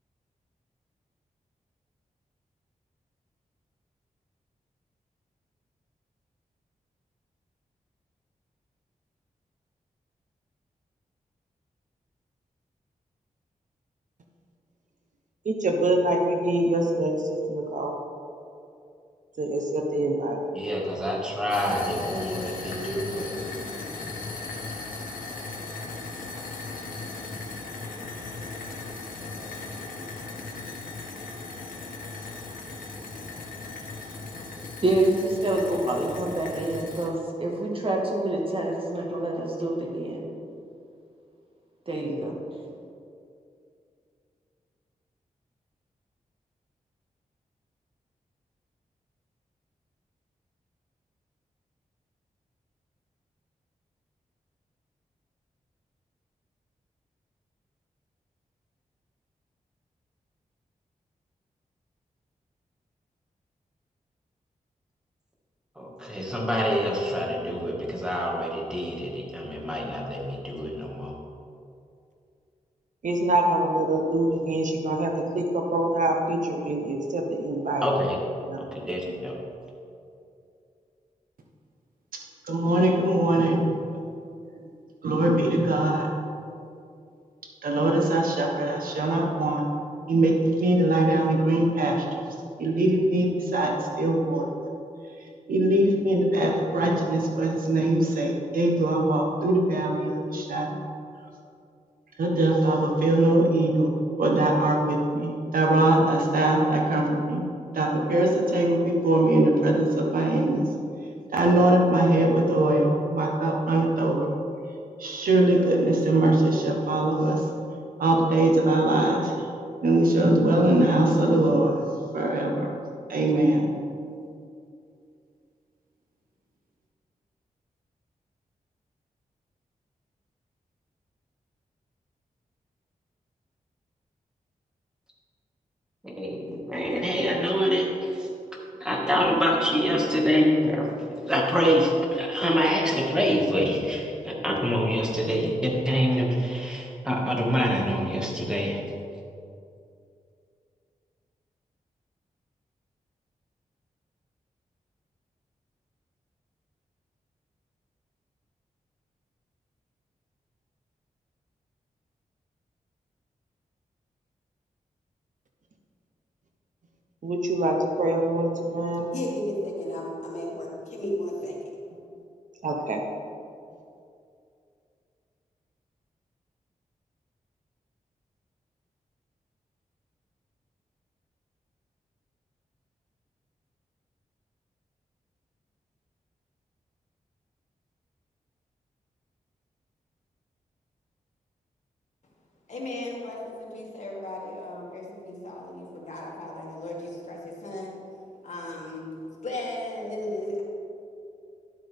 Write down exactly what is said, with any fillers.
Eat your bug like you did yesterday, Sister Nicole, to accept the invite. Yeah, because I tried. It wouldn't let me do it. Yeah, you just gotta go out and come back in because if we try too many times, it's not gonna let us do it again. There you go. Okay, somebody else try to do it because I already did it. I mean, it might not let me do it no more. It's not gonna let us do it again. She's gonna have to click her profile picture and accept the invite. Okay. No. Okay, there you go. Good morning, good morning. Glory be to God. The Lord is our shepherd, I shall not want. He maketh me to lie down in green pastures. He leadeth me beside the still waters. He leadeth me in the path of righteousness for his name's sake. Yea, though I walk through the valley of the shadow of death, I will fear no evil, for thou art with me. Thy rod, thy staff, thy comfort me. Thou preparest a table before me in the presence of my enemies. Thou anointest my head with oil, my cup runneth over. Surely goodness and mercy shall follow us all the days of our lives, and we shall dwell in the house of the Lord forever. Amen. Amen. Hey, anointed. I thought about you yesterday. I prayed. Um, I actually prayed for you. I'm on yesterday. You just came to out of mind on yesterday. Would you like to pray, Anointed Mom? Yeah, give me a second. I'm I'm at work. Give me one second. Okay. Amen. Blessings and peace to everybody. Um, grace and peace to all of you from God our Father and the Lord Jesus Christ, His Son. Um, glad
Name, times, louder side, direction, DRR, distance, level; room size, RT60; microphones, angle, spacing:
voice 1, 15.4-17.9 19.4-20.4 73.0-77.9 78.5-78.6 167.2-169.1 172.6-173.0, right 1 dB, 65° right, 2 dB, 1.0 m, -25 dB
voice 2, 20.5-23.3 65.8-71.1 77.8-78.2 78.6-79.3 136.0-138.3 138.8-148.8, equal, 5° right, -3 dB, 2.0 m, -26 dB
sound 1, 21.5-37.1, left 3 dB, 80° left, 1.3 m, -37 dB
voice 3, 34.8-40.3 41.9-42.4, right 1 dB, 40° right, -1 dB, 1.8 m, -27 dB
voice 4, 82.4-83.6 85.0-86.1 87.6-89.6 90.1-92.1 92.6-94.4 95.5-100.8 102.2-107.4 107.7-110.6 111.3-114.3 115.0-117.4 118.0-119.5 119.8-121.7 122.1-122.8 123.1-123.7, right 1 dB, 90° right, 0 dB, 1.3 m, -22 dB
voice 5, 168.9-171.8 192.7-198.0 198.4-199.1 199.4-200.6, left 1 dB, 55° left, -3 dB, 2.1 m, -35 dB
11.5 x 7.7 x 3.6 m, 2.5 s
wide cardioid pair, 85°, 14 cm